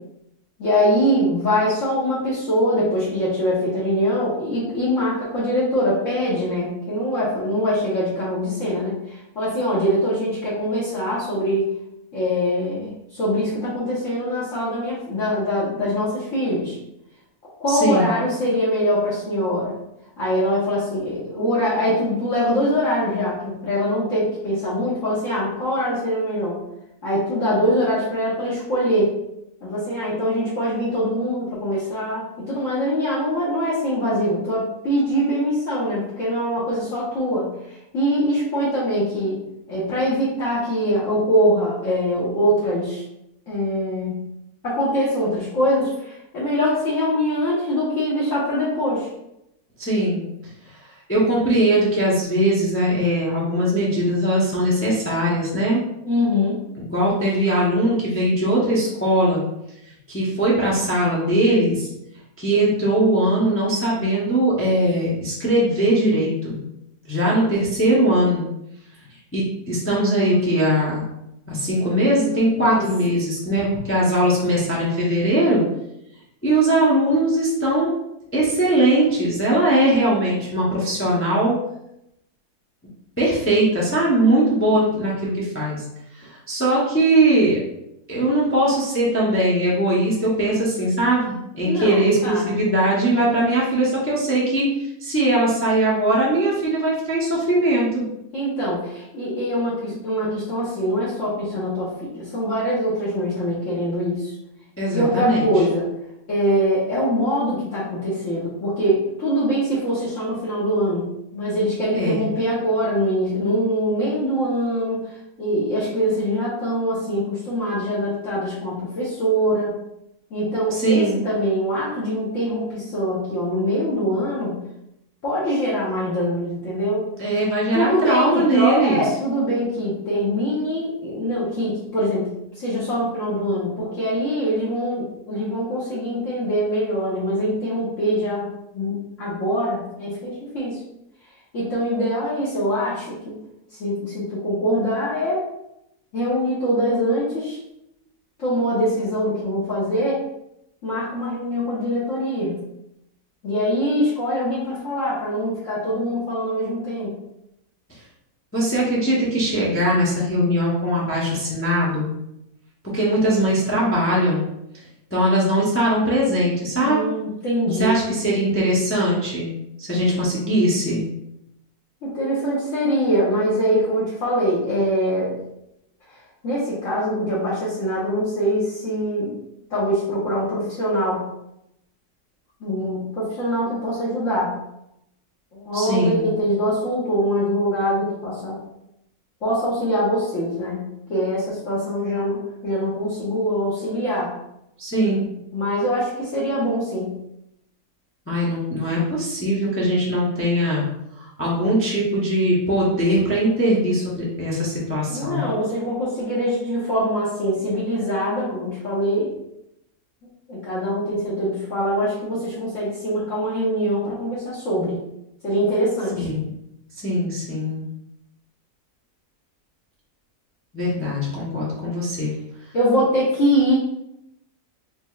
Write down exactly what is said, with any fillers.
E aí vai só uma pessoa, depois que já tiver feita a reunião, e, e marca com a diretora, pede, né? Que não vai, não vai chegar de carro de cena, né? Fala assim, ó, diretor, a gente quer conversar sobre, é, sobre isso que está acontecendo na sala da minha, da, da, das nossas filhas. Qual Sim. horário seria melhor para a senhora? Aí ela vai falar assim, o horário, aí tu, tu leva dois horários já, para ela não ter que pensar muito, fala assim, ah, qual horário seria melhor? Aí tu dá dois horários para ela para escolher. Ela fala assim, ah, então a gente pode vir todo mundo para começar e tudo mais. Não, não é ser invasivo, tu vai pedir permissão, né? Porque não é uma coisa só tua. E expõe também que, é, para evitar que ocorra é, outras, é, aconteçam outras coisas, é melhor que se reunir antes do que deixar para depois. Sim. Eu compreendo que às vezes é, algumas medidas elas são necessárias, né? Uhum. Igual teve aluno que veio de outra escola, que foi para a sala deles, que entrou o ano não sabendo é, escrever direito, já no terceiro ano. E estamos aí que há, há cinco meses, tem quatro meses, né? Porque as aulas começaram em fevereiro e os alunos estão excelentes. Ela é realmente uma profissional perfeita, sabe? Muito boa naquilo que faz. Só que eu não posso ser também egoísta, eu penso assim, sabe? Em não, querer exclusividade tá. Vai para minha filha, só que eu sei que se ela sair agora, a minha filha vai ficar em sofrimento. Então, e, e é uma, uma questão assim, não é só pensar na tua filha, são várias outras mães também querendo isso. Exatamente. E outra coisa, é, é o modo que está acontecendo, porque tudo bem se fosse só no final do ano, mas eles querem interromper é. agora, no, início, no meio do ano, e as crianças já estão assim, acostumadas, já adaptadas com a professora. Então, Sim. esse também, o ato de interrupção aqui, ó, no meio do ano, pode gerar mais danos, entendeu? É, vai gerar trauma neles. É, tudo bem que termine, não, que, por exemplo, seja só no final do ano, porque aí eles vão, eles vão conseguir entender melhor, né? Mas interromper já agora é difícil. Então, o ideal é isso, eu acho que, se, se tu concordar, é reunir todas antes, tomou a decisão do que vão fazer, marca uma reunião com a diretoria. E aí escolhe alguém para falar, para não ficar todo mundo falando ao mesmo tempo. Você acredita que chegar nessa reunião com abaixo-assinado, porque muitas mães trabalham, então elas não estarão presentes, sabe? Entendi. Você acha que seria interessante se a gente conseguisse? Interessante seria, mas aí, como eu te falei, é... nesse caso de abaixo-assinado, eu não sei se talvez procurar um profissional. Um profissional que possa ajudar. Alguém que entende do assunto, ou um advogado que possa, possa auxiliar vocês, né? Porque essa situação já, já não consigo auxiliar. Sim. Mas eu acho que seria bom, sim. Ai, não, não é possível que a gente não tenha algum tipo de poder para intervir sobre essa situação. Não, vocês vão conseguir deixar de forma assim, civilizada, como eu te falei. Cada um tem seu tempo de falar. Eu acho que vocês conseguem sim marcar uma reunião para conversar sobre. Seria interessante. Sim, sim, sim. Verdade, concordo com você. Eu vou ter que ir.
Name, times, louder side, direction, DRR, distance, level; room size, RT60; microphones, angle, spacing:
voice 1, 0.6-11.7 12.1-16.7 17.6-19.8 20.2-26.6 27.0-29.1 29.6-39.4 39.7-43.0 43.5-44.2 44.6-49.1 56.0-56.6 72.6-72.8 91.6-92.5 98.3-104.3 104.9-105.9 106.3-115.0 115.4-119.7 120.3-124.6 125.2-127.0 127.7-132.3 132.6-140.8 141.5-143.4 143.8-145.4 146.1-147.6 148.4-150.2 150.8-152.6 153.4-157.1 166.8-168.0 170.0-170.1 172.0-175.3 176.4-179.3 179.7-181.2 182.6-184.5 185.5-188.6 189.4-190.8 191.1-194.3 195.0-197.1 205.1-209.3 210.5-215.0 215.4-216.3 222.7-223.8, equal, 60° left, -8 dB, 1.1 m, -23 dB
voice 2, 17.7-18.1 49.8-50.2 51.1-55.8 56.8-59.4 60.1-61.9 62.4-66.6 67.1-68.4 69.3-71.0 71.5-75.6 76.4-77.9 78.3-81.6 83.2-85.8 86.2-87.6 88.1-98.1 104.8-105.5 111.9-112.2 120.7-121.2 127.2-129.0 158.5-162.1 162.9-164.4 165.1-167.0 167.8-169.5 169.8-171.0 185.7-186.3 194.8-195.3 198.3-200.8 201.4-205.5 216.2-216.5 217.0-217.8 220.7-222.3, right 1 dB, 20° left, -6 dB, 0.3 m, -20 dB
4.1 x 3.0 x 2.3 m, 0.83 s
omnidirectional pair, 1.6 m